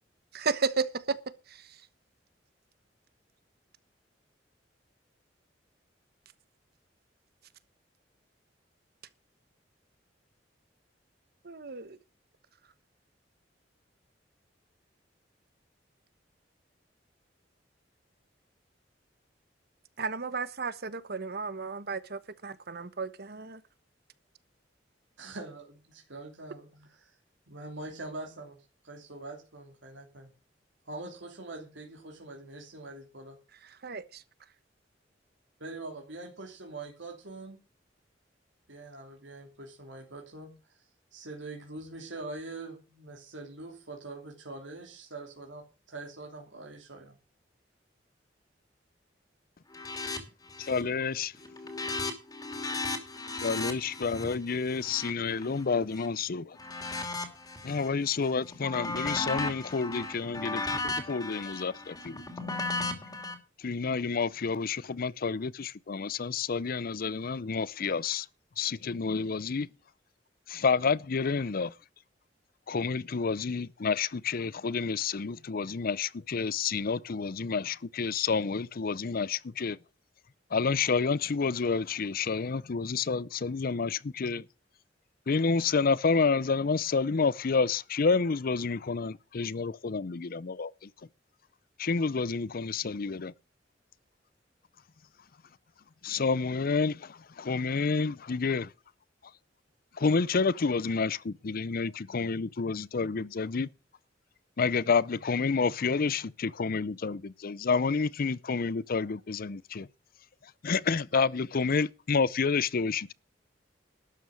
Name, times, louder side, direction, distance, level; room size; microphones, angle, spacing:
voice 1, 0.3-0.9 1.5-1.6 11.4-12.0 20.0-23.6 33.8-34.2, right 5 dB, 60° right, 1.2 m, -33 dB
voice 2, 25.2-27.2 27.5-28.6 28.8-30.3 30.9-33.4 35.6-37.6 38.7-40.5 41.1-47.1, right 2 dB, 80° right, 3.0 m, -43 dB
sound 1, 49.7-50.2 50.5-50.9 51.2-56.1 56.6-57.9 58.3-63.3, left 3 dB, 20° left, 2.8 m, -36 dB
voice 3, 50.6-51.3 53.4-56.6 57.6-62.2 63.6-68.3 68.6-69.7 70.5-71.7 72.7-79.8 80.5-84.5 85.3-90.9 91.8-93.3 96.0-98.7 100.0-103.7 104.6-109.9 110.6-113.1, left 5 dB, 50° left, 0.6 m, -29 dB
12.5 x 9.2 x 6.5 m
head